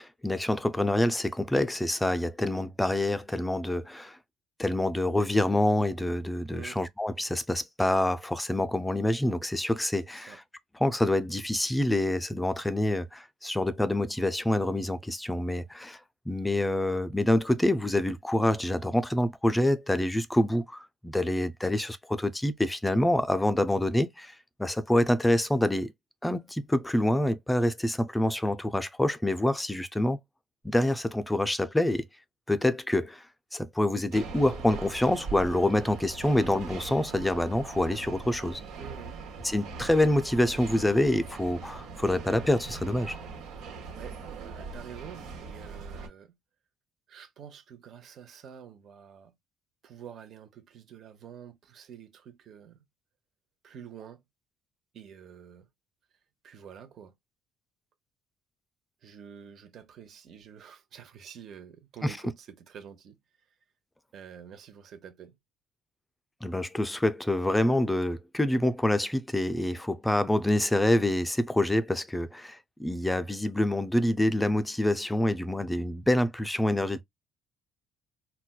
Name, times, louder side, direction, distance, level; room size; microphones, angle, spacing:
voice 1, 0.0-4.2 4.6-10.4 10.8-16.0 16.3-24.3 24.6-25.9 26.2-30.2 30.6-32.0 32.5-33.2 33.5-38.6 39.4-43.2 62.0-62.2 66.4-77.0, left 1 dB, 10° left, 0.4 m, -26 dB
sound 1, 34.1-46.1, right 4 dB, 85° right, 1.3 m, -41 dB
voice 2, 38.8-39.2 43.9-46.4 47.1-49.3 49.8-52.8 53.6-54.2 54.9-55.7 56.4-57.1 59.0-63.5 64.1-65.4, right 8 dB, 50° right, 0.8 m, -48 dB
4.2 x 2.2 x 2.3 m
cardioid pair, 110°, 0 cm